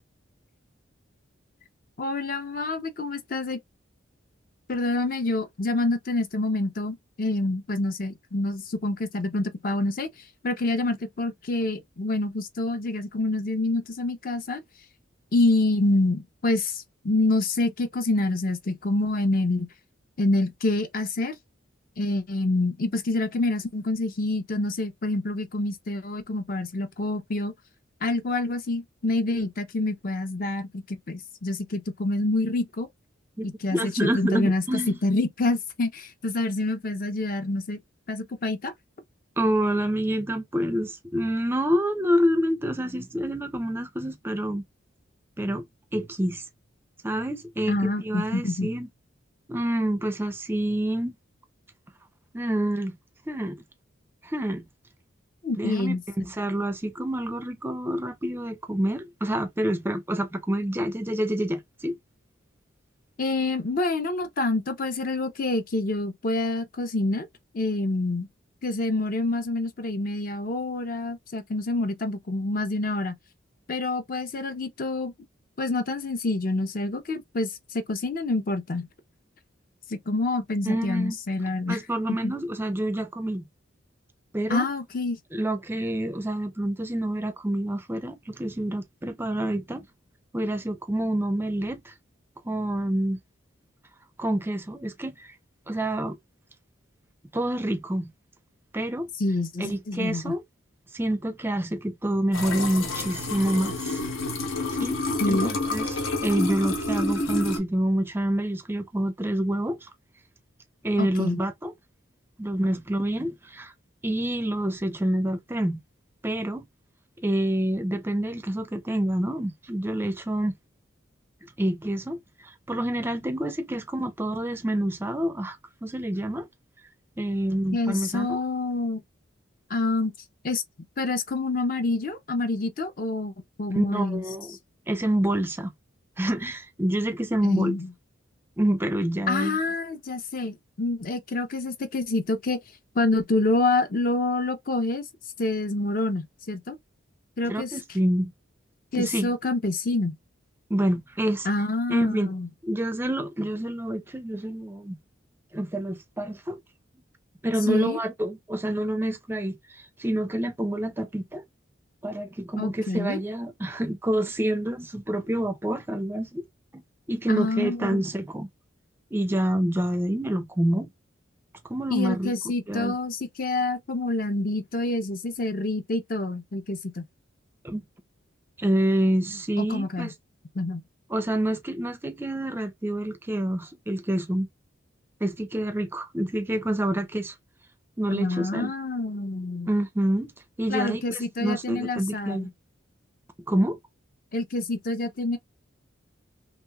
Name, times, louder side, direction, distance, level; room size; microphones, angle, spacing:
voice 1, 2.0-3.6 4.7-14.6 15.3-19.7 20.2-21.4 22.0-27.5 28.0-32.9 33.4-37.8 38.1-38.7 47.7-48.7 55.4-56.0 63.2-67.3 67.5-68.3 68.6-73.1 73.7-75.1 75.6-78.9 79.9-81.8 82.1-82.3 84.5-85.2 99.2-100.3 105.2-105.5 111.0-111.4 127.7-129.0 129.7-130.1 130.4-130.6 131.0-134.2 137.4-137.9 139.3-142.6 142.9-145.1 145.4-146.8 147.4-147.8 148.9-150.2 151.4-152.5 157.6-158.0 162.6-163.2 167.3-168.0 171.9-177.0 179.6-180.1 180.5-180.8 188.1-189.7 190.7-192.5 194.3-195.4, left 2 dB, 45° left, 0.6 m, -27 dB
voice 2, 33.4-35.0 39.4-44.6 45.4-45.7 45.9-46.5 47.0-48.9 49.5-51.1 52.3-53.0 53.3-53.6 54.2-54.7 55.6-62.0 80.6-81.2 81.7-83.5 84.3-84.7 85.3-89.9 90.3-91.9 92.4-93.2 94.2-95.3 95.7-96.2 97.3-98.1 98.7-99.1 99.6-100.4 100.9-104.0 104.8-105.0 105.3-109.9 110.8-111.7 112.4-113.7 114.0-115.8 116.2-116.6 117.2-120.5 121.6-126.5 127.2-128.4 133.7-134.6 134.9-135.7 136.2-137.8 138.6-139.6 147.4-148.3 148.9-149.3 150.7-151.5 151.9-152.3 152.6-155.0 155.5-156.6 157.4-161.4 162.0-166.5 166.7-166.8 167.1-168.5 169.1-170.9 171.7-172.3 172.7-172.9 177.6-177.8 178.6-180.1 181.1-184.5 185.2-187.4 188.0-188.7 189.7-190.3 190.6-192.5 193.5-193.8, right 1 dB, 10° right, 0.4 m, -27 dB
sound 1, 102.3-107.6, left 2 dB, 80° left, 1.0 m, -29 dB
3.1 x 2.9 x 2.3 m
head